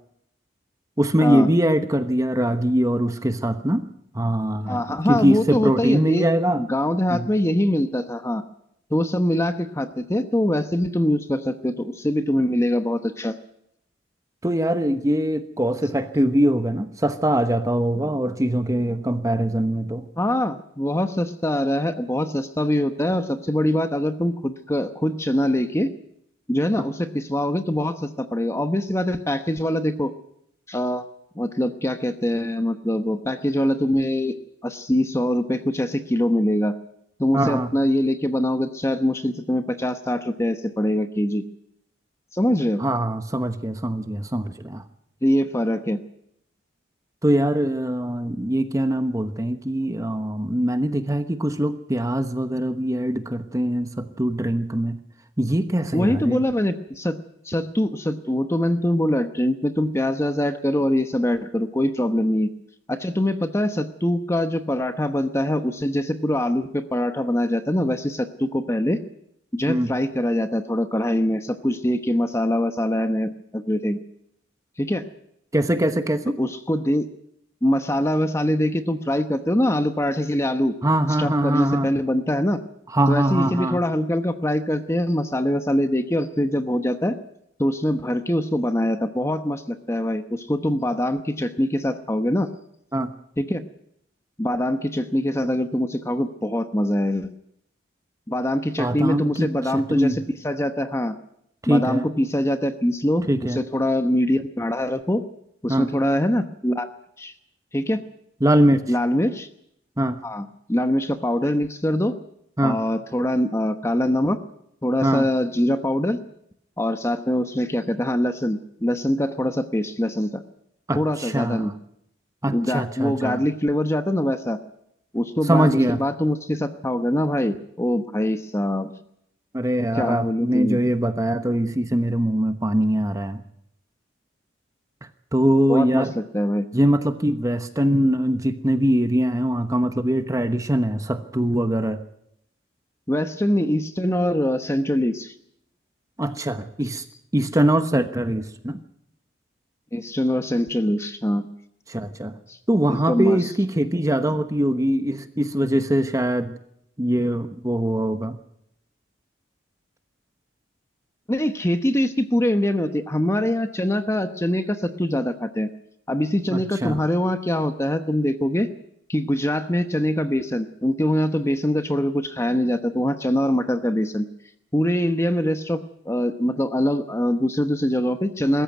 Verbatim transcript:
उसमें ये हाँ भी ऐड कर दिया रागी और उसके साथ ना। हाँ हाँ हाँ, क्योंकि वो इससे तो होता ही प्रोटीन है मिल ये। जाएगा। गांव देहात में यही मिलता था हाँ। तो वो सब मिला के खाते थे, तो वैसे भी तुम यूज कर सकते हो, तो उससे भी तुम्हें मिलेगा बहुत अच्छा। तो यार ये कॉस्ट इफेक्टिव भी होगा ना, सस्ता आ जाता होगा और चीज़ों के कंपैरिजन में तो। हाँ बहुत सस्ता आ रहा है, बहुत सस्ता भी होता है। और सबसे बड़ी बात, अगर तुम खुद का खुद चना लेके जो है ना उसे पिसवाओगे तो बहुत सस्ता पड़ेगा। ऑब्वियस सी बात है, पैकेज वाला देखो, आ, मतलब क्या कहते हैं, मतलब पैकेज वाला तुम्हें अस्सी सौ रुपए कुछ ऐसे किलो मिलेगा। तुम हाँ उसे अपना हाँ ये लेके बनाओगे तो शायद मुश्किल से तुम्हें पचास साठ रुपए ऐसे पड़ेगा केजी। समझ रहे हो? हाँ हाँ, समझ गया समझ गया समझ गया। तो ये फर्क है। तो यार अ, ये क्या नाम बोलते हैं कि अ, मैंने देखा है कि कुछ लोग प्याज वगैरह भी ऐड करते हैं सत्तू ड्रिंक में। ये कैसे वही तो यार है? बोला मैंने, सत, सत्तू सत्तू वो तो मैंने तुम्हें बोला, ड्रिंक में तुम प्याज व्याज ऐड करो और ये सब ऐड करो, कोई प्रॉब्लम नहीं है। अच्छा तुम्हें पता है सत्तू का जो पराठा बनता है, उसे जैसे पूरा आलू पे पराठा बनाया जाता है ना, वैसे सत्तू को पहले जो है हम्म। फ्राई करा जाता है थोड़ा कढ़ाई में, सब कुछ दे के, मसाला वसाला एंड एवरीथिंग। ठीक है? कैसे कैसे तो कैसे? उसको दे, मसाला वसाले दे के तुम फ्राई करते हो ना आलू पराठे के लिए, आलू हाँ हाँ स्टफ हाँ करने हाँ से हाँ पहले बनता है ना। हाँ तो हाँ ऐसे ही हाँ इसे भी हाँ। थोड़ा हल्का हल्का फ्राई करते हैं मसाले वसाले देके, और फिर जब हो जाता है तो उसमें भर के उसको बनाया जाता है। बहुत मस्त लगता है भाई, उसको तुम बादाम की चटनी के साथ खाओगे ना। हाँ ठीक है? बादाम की चटनी के साथ अगर तुम उसे खाओगे बहुत मजा आएगा। बादाम की चटनी में बादाम तुम की उसे, बादाम तो चटनी। जैसे पीसा जाता है हाँ, ठीक बादाम है। को पीसा जाता है, पीस लो ठीक है। उसे, थोड़ा मीडियम गाढ़ा रखो, उसमें हाँ। थोड़ा है ना लाल मिर्च। ठीक है? लाल मिर्च। लाल मिर्च, हाँ हाँ लाल मिर्च का पाउडर मिक्स कर दो, हाँ और थोड़ा अ, काला नमक, थोड़ा सा हाँ जीरा पाउडर, और साथ में उसमें क्या कहते हैं, हाँ लहसुन, लहसुन का थोड़ा सा पेस्ट, लहसुन का थोड़ा सा, अच्छा ज्यादा नहीं। गा, अच्छा अच्छा वो अच्छा। गार्लिक फ्लेवर जो आता है ना वैसा, उसको समझ बाद उसे गया। बाद तुम उसके साथ खाओगे ना भाई, ओ भाई साहब, अरे यार क्या बोलूं आपने जो तुम्हें। ये बताया तो इसी से मेरे मुंह में पानी आ रहा है। तो बहुत यार मस्त लगता है भाई। ये मतलब कि वेस्टर्न जितने भी एरिया हैं वहाँ का मतलब ये ट्रेडिशन है सत्तू वगैरह। वेस्टर्न, ईस्टर्न और सेंट्रल ईस्ट। अच्छा, ईस्ट ईस्टर्न और सेंट्रल ईस्ट ना। ईस्टर्न और सेंट्रल ईस्ट हाँ। अच्छा अच्छा। तो वहाँ पे एकदम इसकी मस्त। खेती ज़्यादा होती होगी, इस इस वजह से शायद ये वो हुआ होगा। नहीं, खेती तो इसकी पूरे इंडिया में होती है। हमारे यहाँ चना का, चने का सत्तू ज्यादा खाते हैं। अब इसी चने का अच्छा। तुम्हारे वहाँ क्या होता है, तुम देखोगे कि गुजरात में है चने का बेसन, उनके यहाँ तो बेसन का छोड़ के कुछ खाया नहीं जाता, तो वहाँ चना और मटर का बेसन। पूरे इंडिया में रेस्ट ऑफ मतलब अलग अ, दूसरे दूसरे जगहों पे चना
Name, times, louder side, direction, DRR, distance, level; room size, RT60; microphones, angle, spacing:
voice 1, 1.0-3.9 4.1-6.6 7.1-7.3 14.4-20.0 26.8-26.9 37.3-37.7 42.8-44.8 47.2-55.0 55.4-56.4 69.7-69.9 75.5-76.4 80.8-81.9 82.9-83.8 92.9-93.1 98.8-100.2 101.6-102.0 103.3-103.6 105.7-105.9 108.4-108.9 110.0-110.2 112.6-112.8 115.0-115.2 120.9-121.7 122.4-123.4 125.5-126.0 129.5-133.4 135.3-136.1 136.7-142.0 146.2-147.0 147.3-148.8 151.9-152.4 152.7-156.5 157.0-158.4 166.5-167.0, right 1 dB, 15° right, 9 dB, 1.0 m, -22 dB
voice 2, 4.7-6.2 6.6-8.4 8.9-13.3 20.2-25.9 26.5-30.1 30.7-31.0 31.3-34.3 34.6-36.7 37.2-41.5 42.3-42.8 45.2-46.0 55.9-57.2 57.4-62.5 62.9-69.0 69.5-74.0 74.8-75.1 76.4-77.1 77.6-80.7 81.2-82.6 83.1-87.2 87.6-92.5 93.4-93.7 94.4-97.3 98.3-100.2 100.4-101.1 101.7-105.2 105.6-106.9 107.2-107.3 107.7-108.0 108.9-109.5 110.2-112.2 112.6-114.4 114.8-116.2 116.8-120.4 120.9-121.7 122.5-124.6 125.1-128.9 129.9-130.8 135.7-136.7 143.1-145.3 149.9-151.4 152.5-152.6 152.9-153.5 161.3-165.7 166.1-168.7 169.1-174.3 174.7-178.6, left 1 dB, 15° left, 8 dB, 0.9 m, -23 dB
22.0 x 14.0 x 9.3 m, 0.75 s
head